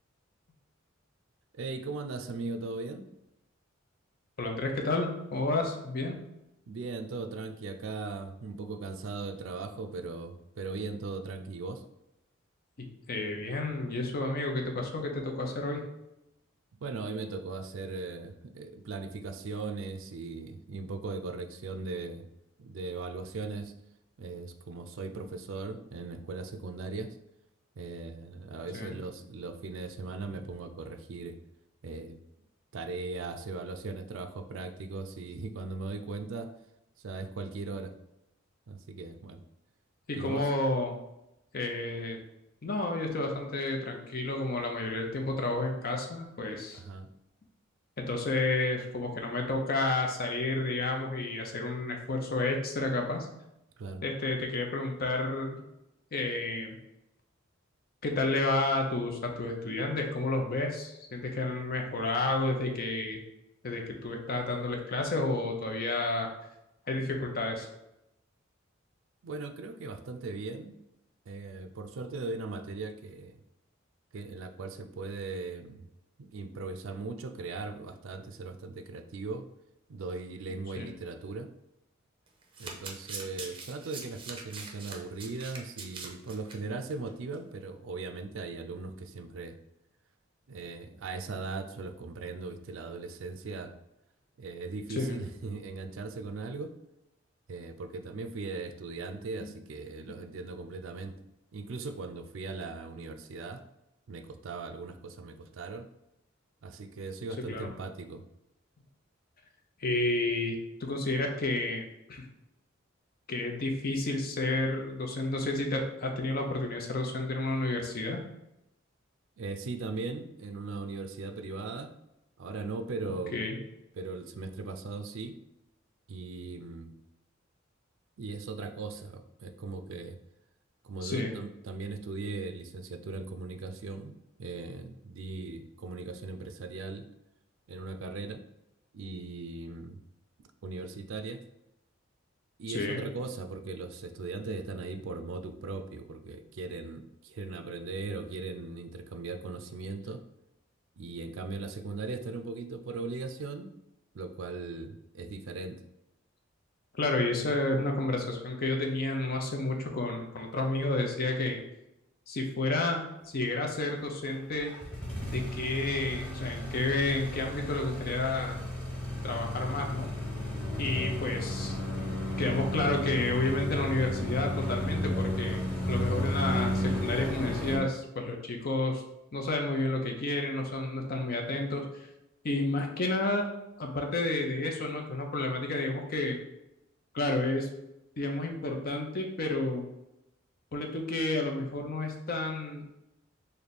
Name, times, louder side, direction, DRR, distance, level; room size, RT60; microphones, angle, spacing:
voice 1, 1.5-3.0 6.7-11.8 16.8-22.3 22.6-23.7 24.2-27.2 27.7-31.4 31.8-32.2 32.7-36.5 37.0-37.9 38.7-39.4 40.1-40.5 46.7-47.1 53.8-54.0 69.2-70.8 71.3-73.4 74.1-75.9 76.2-79.4 79.9-81.5 82.6-89.6 90.5-93.7 94.4-96.7 97.5-101.2 101.5-103.6 104.1-105.9 106.6-108.2 119.4-121.9 122.4-123.4 123.9-125.4 126.1-126.9 128.2-130.2 130.8-134.1 134.4-137.1 137.7-138.4 138.9-140.0 140.6-141.4 142.6-150.2 151.0-153.7 154.1-155.8, right 3 dB, 75° right, 9 dB, 0.4 m, -39 dB
voice 2, 4.4-6.2 12.8-15.8 28.7-29.0 40.1-40.9 41.5-42.2 42.6-46.8 48.0-53.3 54.0-55.6 56.1-56.8 58.0-63.2 63.6-66.3 66.9-67.7 80.8-80.9 94.9-95.2 99.4-99.5 107.5-107.7 109.8-112.2 113.3-118.2 123.3-123.6 131.0-131.3 142.7-143.0 156.9-161.6 162.3-164.7 165.2-168.6 169.2-170.1 170.8-171.8 172.4-179.0 179.3-182.1 182.4-183.5 183.8-186.4 187.1-187.7 188.2-189.9 190.7-192.9, left 2 dB, 50° left, 3 dB, 0.7 m, -31 dB
Domestic sounds home sounds, 82.3-86.6 86.9-87.1 87.3-87.4, right 4 dB, 25° right, 0.6 m, -42 dB
sound 1, 164.3-177.8, left 1 dB, 5° left, 1.2 m, -33 dB
3.3 x 2.6 x 4.1 m, 0.87 s
head